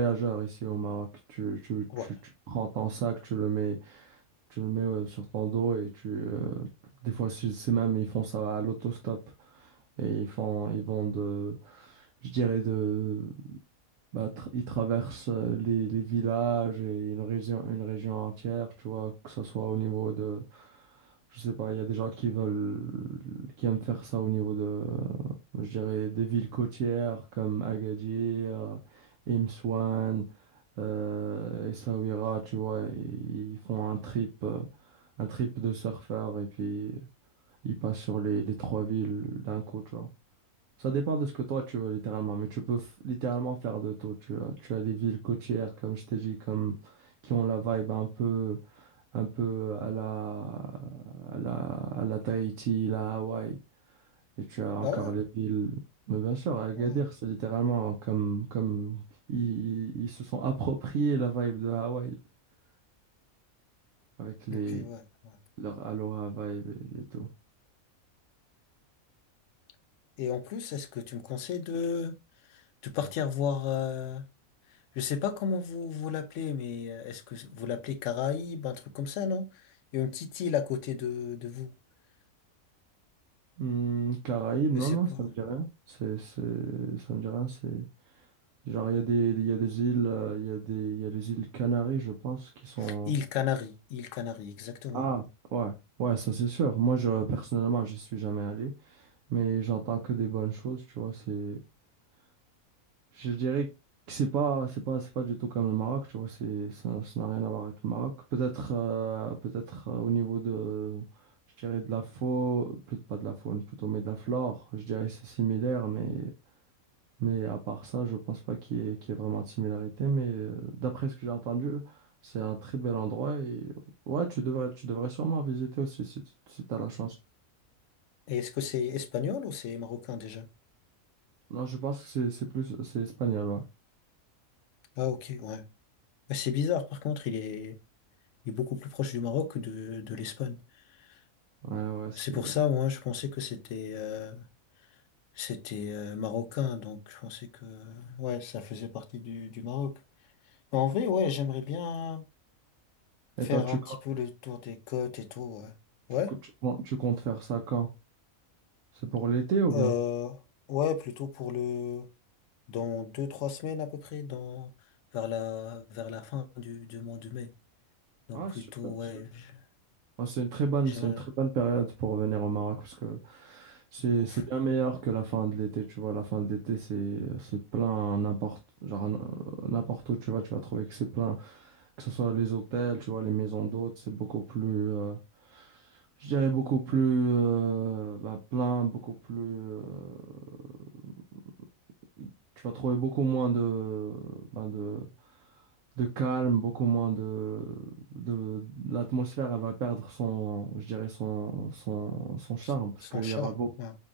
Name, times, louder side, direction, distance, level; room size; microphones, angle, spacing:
voice 1, 0.0-2.1 2.5-4.2 4.5-6.7 7.0-13.6 14.1-30.2 30.8-37.1 37.6-40.1 40.8-53.6 54.5-55.8 56.1-59.0 59.3-62.2 64.2-64.9 65.6-67.3 83.6-87.9 88.6-93.1 94.9-95.2 95.5-101.6 103.1-103.7 104.1-111.1 111.6-116.3 117.2-123.7 124.1-127.2 131.5-133.6 141.6-142.5 153.4-154.0 156.6-157.9 159.0-159.9 168.3-168.9 170.2-190.2 191.0-191.1 192.2-192.3 192.6-195.1 196.0-203.7, right 6 dB, 70° right, 0.9 m, -31 dB
voice 2, 64.5-65.4 70.2-72.2 72.5-74.2 74.9-81.7 84.7-85.3 92.8-95.1 128.3-130.5 135.0-135.6 136.3-137.8 138.4-140.6 141.0-141.2 142.2-144.5 145.3-149.9 150.7-152.2 153.4-155.7 156.1-156.3 159.7-160.4 160.7-162.1 162.7-164.7 165.1-167.5 168.3-169.6 170.9-171.2 174.1-174.4 202.6-202.7 203.1-204.0, left 8 dB, 65° left, 0.8 m, -33 dB
4.5 x 2.7 x 2.4 m
omnidirectional pair, 1.5 m